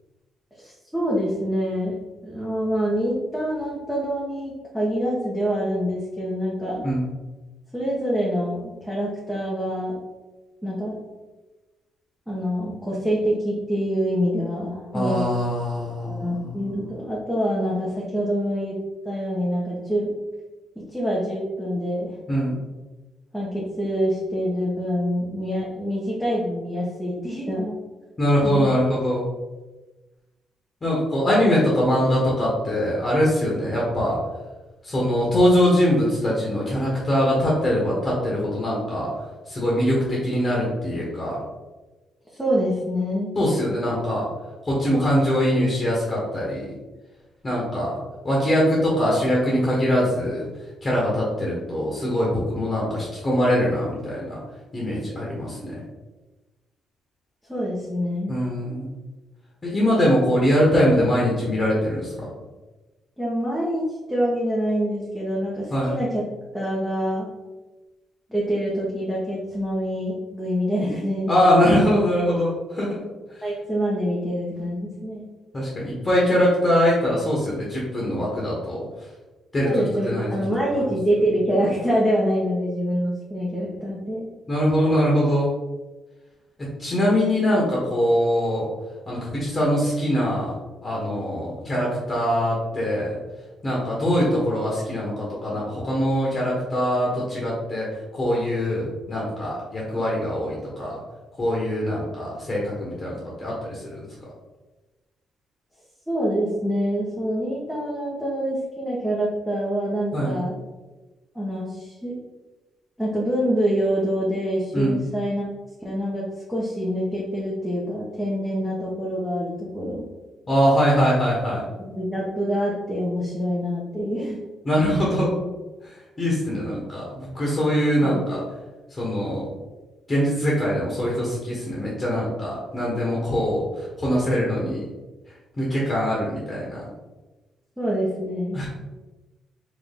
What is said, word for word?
そうですね。あーまあ、忍たま乱太郎に限らずではあるんですけど、なんか、うん。それぞれのキャラクターが、なんか、あの、個性的っていう意味ではゲームかなっていうのあと、あとはなんか先ほども言ったように、なんかじゅう、いちわじゅっぷんでー、うん。完結してる分、見や、短い分見やすいっていうのはなるほど、なるあります。ほど。なんかこう、アニメとか漫画とかって、あれですよね。やっぱ、その登場人物たちのキャラクターが立ってれば立ってるほどなんか、すごい魅力的になるっていうか、そうですね。そうっすよね。なんか、こっちも感情移入しやすかったり、なんか、脇役とか主役に限らず、キャラが立ってると、すごい僕もなんか引き込まれるな、みたいなイメージありますね。そうですね。うん。今でもこう、リアルタイムで毎日見られてるんですか？いや、毎日ってわけじゃないんですけど、なんか好きはなキャラクターが出てる時だけつまみ食いみたいな感じい。で、ああ、なるほど、なるほど。はい、つまんで見てるって感じですね。確かに、いっぱいキャラクターいたらそうっすよね。じゅっぷんの枠だと、出るときそうです。と出ないときあの、毎とかありますよね。日出てるキャラクターではないので、自分の好きなキャラクターって。なるほど、なるほど。え、ちなみになんかこう、あの、くくじさんの好きな、あの、キャラクターって、なんかどういうところが好きなのかとか、なんか他のキャラクターと違って、こういうなんか役割が多いとか、こういうなんか性格みたいなのとかってあったりするんですか？そうですね。その、忍たま乱太郎で好きなキャラクターは、なんはい。か、あの、し、なんか文武両道で秀うん。才なんですけど、なんか少し抜けてるっていうか、天然なところがあるところ、ああ、はいはいはいはい。ギャップがあって面白いなっていう。なるほど。いいっすね。なんか、僕そういうなんか、その、現実世界でもそういう人好きっすね。めっちゃなんか、何でもこう、こなせるのに、抜け感あるみたいな。そうですね。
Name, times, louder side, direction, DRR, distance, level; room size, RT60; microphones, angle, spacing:
voice 1, 0.6-2.0 2.2-6.8 7.7-9.9 10.6-11.0 12.3-15.2 16.0-18.8 19.0-20.1 20.8-22.2 23.3-27.8 28.4-28.7 42.4-43.3 57.5-58.3 63.2-63.8 64.1-66.2 66.5-67.3 68.3-71.3 73.4-75.3 79.6-84.3 106.1-110.5 111.3-112.1 113.0-115.4 115.8-116.2 116.5-120.0 121.9-124.4 128.0-128.2 137.8-138.6, equal, ahead, -7 dB, 1.1 m, -25 dB
voice 2, 14.9-16.8 22.3-22.6 28.2-29.2 30.8-34.2 34.8-39.1 39.5-41.4 43.3-44.3 44.6-46.7 47.4-48.0 48.2-50.4 50.8-54.4 54.7-55.7 58.3-58.9 59.6-62.3 65.7-66.0 71.3-73.0 73.3-73.4 75.5-78.8 79.5-80.3 80.7-80.9 84.5-85.5 86.8-88.7 89.1-90.6 90.8-93.2 93.6-97.9 98.1-101.0 101.4-104.1 110.1-110.4 114.7-115.0 120.5-121.6 124.6-125.3 125.8-128.4 128.9-129.5 130.1-134.8 135.6-136.8 138.5-138.7, equal, 25° left, -4 dB, 1.4 m, -22 dB
3.8 x 3.5 x 3.6 m, 1.2 s
cardioid pair, 90°, 0 cm